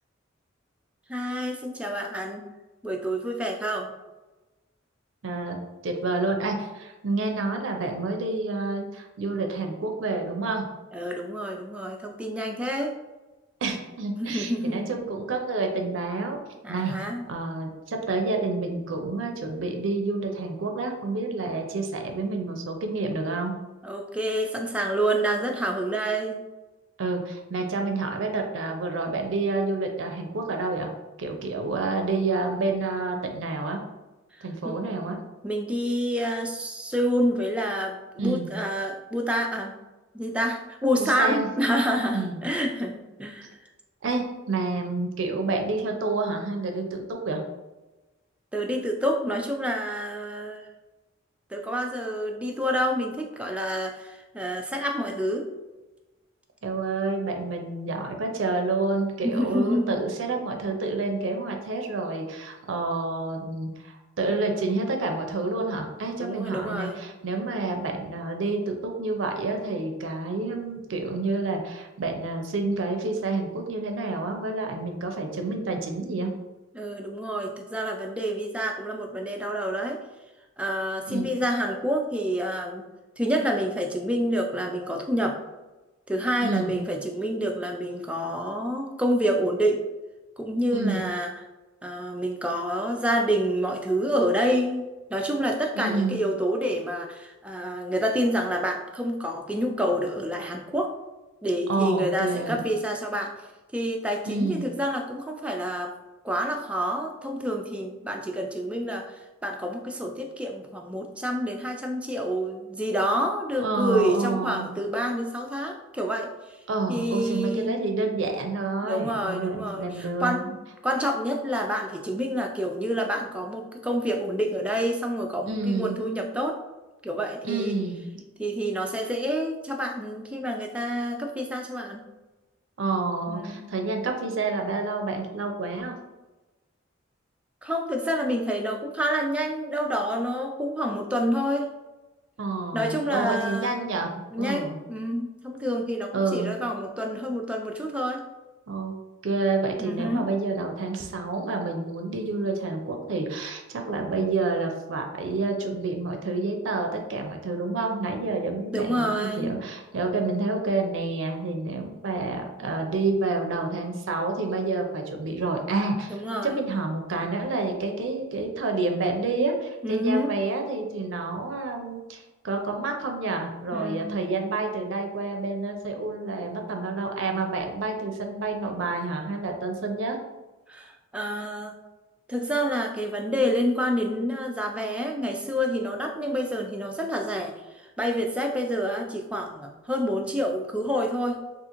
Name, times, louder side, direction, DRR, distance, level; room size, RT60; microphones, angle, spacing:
voice 1, 1.1-2.5 2.8-3.9 10.9-13.0 14.2-15.0 16.6-17.3 23.8-26.4 34.6-34.8 35.4-39.8 40.1-43.5 48.5-50.7 51.5-55.5 59.2-60.0 66.2-67.1 76.7-80.0 80.6-82.9 83.2-85.4 86.1-89.8 90.4-91.3 91.8-100.9 101.4-103.3 103.7-105.9 106.2-116.3 116.9-117.8 118.8-120.5 120.8-126.6 127.0-127.8 128.4-132.0 133.3-133.7 137.6-141.7 142.7-143.8 144.3-148.2 149.8-150.3 158.7-159.6 166.1-166.5 169.8-170.3 173.7-174.3 180.7-181.8 182.3-191.6, equal, 5° right, 2 dB, 0.3 m, -28 dB
voice 2, 5.2-5.6 5.8-10.7 13.6-16.4 16.7-17.0 17.2-23.6 27.0-30.9 31.2-33.8 34.4-35.2 38.2-38.5 41.0-41.5 42.1-42.4 44.0-47.4 56.6-76.3 81.1-81.4 86.4-86.8 90.7-91.0 95.7-96.2 101.7-102.6 104.3-104.7 113.6-114.7 116.7-120.4 125.5-126.0 127.4-128.0 132.8-135.9 142.4-144.8 146.1-146.6 148.7-148.9 149.2-166.2 166.4-180.2, right 3 dB, 70° right, 4 dB, 0.5 m, -29 dB
3.6 x 2.4 x 2.9 m, 1.1 s
head